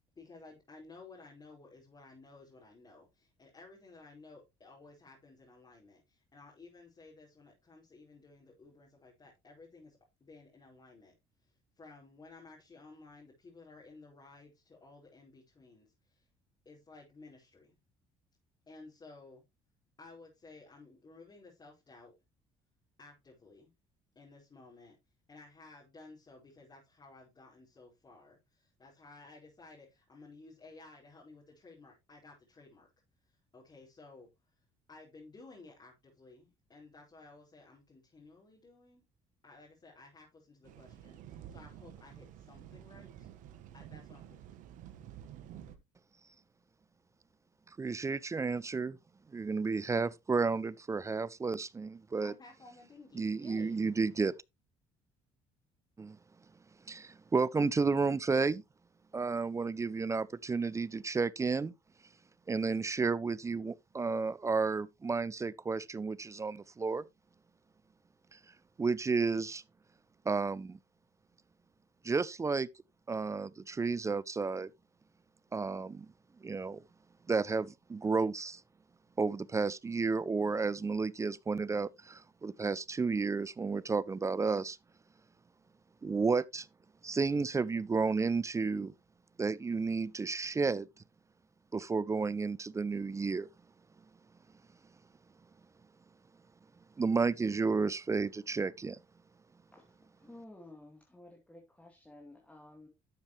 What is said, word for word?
because I, I know what I know is what I know is what I know. And everything that I know always happens in alignment. And I'll even say this when it comes to even doing the Uber and stuff like that. Everything has been in alignment. From when I'm actually online, the people that are in the rides to all the in-betweens. It's like ministry. And so I would say I'm removing the self-doubt actively in this moment. And I have done so because that's how I've gotten so far. That's how I decided I'm going to use A I to help me with the trademark. I got the trademark. Okay, so I've been doing it actively, and that's why I will say I'm continually doing. I, like I said, I half listened to the question, so I hope I hit something right. I, that's what I'm hoping. Appreciate your answer. You're going to be half grounded for half listening, but you, you, you did get it. Welcome to the room, Faye. I want to give you an opportunity to check in and then share with you uh, our mindset question, which is on the floor, which is um, just like uh, the trees outside, um, you know, that have growth over the past year, or as Maliki has pointed out, over the past two years when we're talking about us, what things have you grown into that you need to shed before going into the new year? The mic is yours, Faye, to check in. Hmm, what a great question. Um,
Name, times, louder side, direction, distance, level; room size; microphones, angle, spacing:
voice 1, 0.2-11.1 11.4-16.3 16.6-17.7 18.7-19.4 20.0-22.1 23.0-23.7 24.1-25.0 25.3-32.9 33.3-34.3 34.9-39.0 39.4-43.3 43.7-44.4 52.2-53.8, left 3 dB, 35° left, 4.8 m, -55 dB
sound 1, 40.6-45.7, right 10 dB, 70° right, 1.5 m, -51 dB
voice 2, 47.8-49.0 49.3-52.3 53.1-54.3 56.0-56.2 56.9-58.6 59.1-61.7 62.5-67.0 68.3-68.4 68.8-69.6 70.3-70.8 72.0-72.7 73.1-74.7 75.5-76.1 76.4-76.8 77.3-78.6 79.2-84.8 86.0-86.7 87.0-88.9 89.4-90.9 91.7-93.5 97.0-99.0, right 4 dB, 20° right, 0.5 m, -32 dB
voice 3, 99.7-102.9, left 1 dB, 10° left, 2.8 m, -54 dB
12.0 x 7.2 x 3.1 m
supercardioid pair, 80°, 13 cm